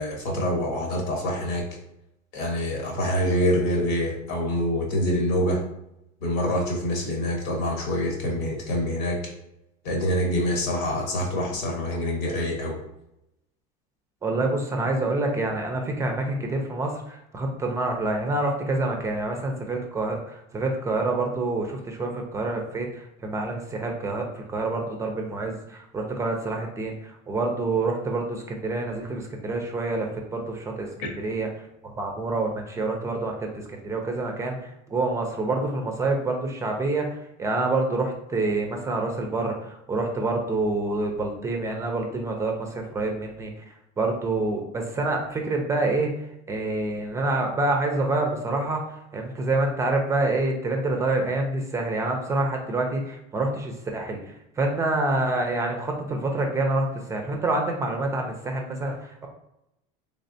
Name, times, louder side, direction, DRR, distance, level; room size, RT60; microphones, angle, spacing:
voice 1, 0.0-1.6 2.3-5.6 6.2-9.3 9.8-12.8, equal, 70° left, 0 dB, 1.2 m, -26 dB
voice 2, 14.2-59.3, right 2 dB, 15° right, 2 dB, 0.5 m, -27 dB
3.4 x 3.2 x 2.7 m, 0.83 s
supercardioid pair, 140°, 18 cm